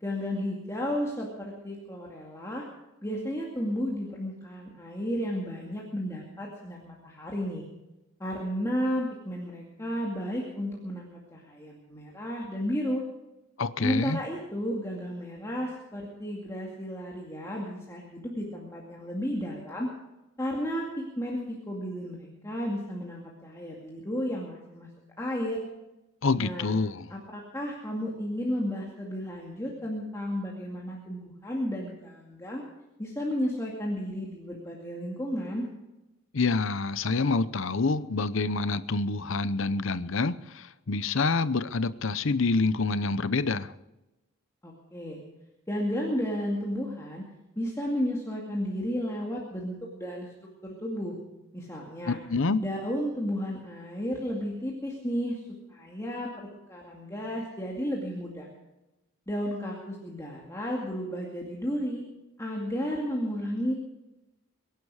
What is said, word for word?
Ganggang hijau seperti chlorella biasanya tumbuh di permukaan air yang banyak mendapat sinar matahari nih. Karena pigmen mereka baik untuk menangkap cahaya merah dan biru. Oke. Sementara itu, ganggang merah seperti Gracilaria bisa hidup di tempat yang lebih dalam karena pigmen phycobilin mereka bisa menangkap cahaya biru yang masih masuk ke air. Oh gitu. Nah, apakah kamu ingin membahas lebih lanjut tentang bagaimana tumbuhan dan ganggang bisa menyesuaikan diri di berbagai lingkungan? Ya, saya mau tahu bagaimana tumbuhan dan ganggang bisa beradaptasi di lingkungan yang berbeda. Oke, ganggang dan tumbuhan bisa menyesuaikan diri lewat bentuk dan struktur tubuh. Misalnya, Mm-mm. daun tumbuhan air lebih tipis nih supaya pertukaran gas jadi lebih mudah. Daun kaktus di darat berubah jadi duri agar mengurangi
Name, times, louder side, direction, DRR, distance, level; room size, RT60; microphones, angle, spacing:
voice 1, 0.0-2.6 3.0-7.6 8.2-13.0 13.8-19.9 20.4-24.9 25.2-25.7 26.4-26.7 27.1-32.6 33.0-35.7 44.6-45.2 45.7-47.2 47.6-50.3 50.6-51.1 51.5-52.2 52.6-55.4 55.7-58.5 59.3-62.0 62.4-63.7, equal, 15° left, -3 dB, 2.2 m, -33 dB
voice 2, 13.6-14.2 26.2-27.1 36.3-43.7 52.1-52.6, left 3 dB, 60° left, 15 dB, 0.7 m, -27 dB
23.0 x 11.5 x 4.9 m, 1.0 s
head